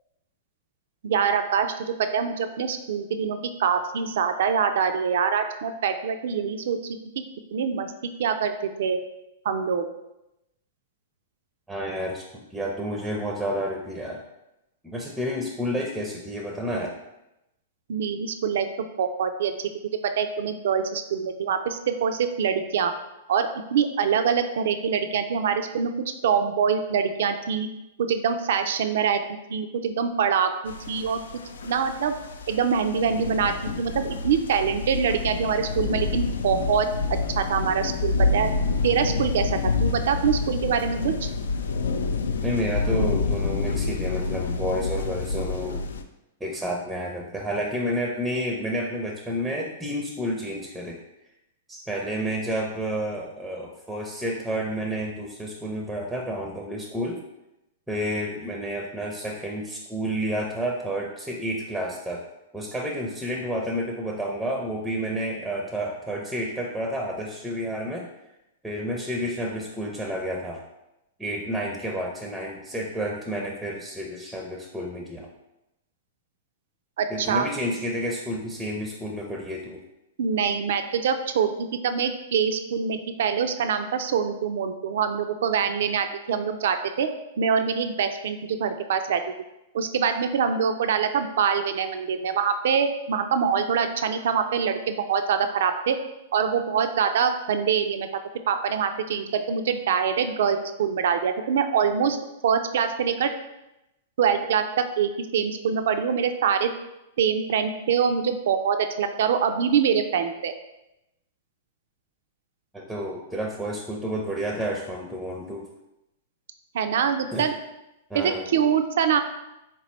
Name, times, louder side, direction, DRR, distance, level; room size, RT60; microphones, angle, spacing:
voice 1, 1.0-6.8 7.5-9.0 9.4-9.8 17.9-19.5 20.2-22.9 23.3-25.9 26.2-27.7 28.0-31.2 31.6-32.1 32.5-36.9 37.4-38.5 38.8-41.3 77.0-77.5 80.2-87.1 87.4-89.2 89.7-96.0 96.3-98.1 98.5-102.2 102.4-103.3 104.2-106.7 107.2-110.5 116.7-117.5 118.1-119.2, right 7 dB, 65° right, 8 dB, 0.4 m, -24 dB
voice 2, 11.7-14.2 14.8-17.0 42.4-45.8 46.4-51.0 51.7-57.2 57.9-62.2 62.5-68.1 68.6-70.6 71.2-75.3 77.1-79.8 112.7-115.7 117.3-117.5 118.1-118.5, equal, 5° right, 0 dB, 0.5 m, -30 dB
sound 1, 30.7-46.0, left 4 dB, 75° left, 0.3 m, -28 dB
3.9 x 3.0 x 3.0 m, 0.90 s
hypercardioid pair, 110°, 0 cm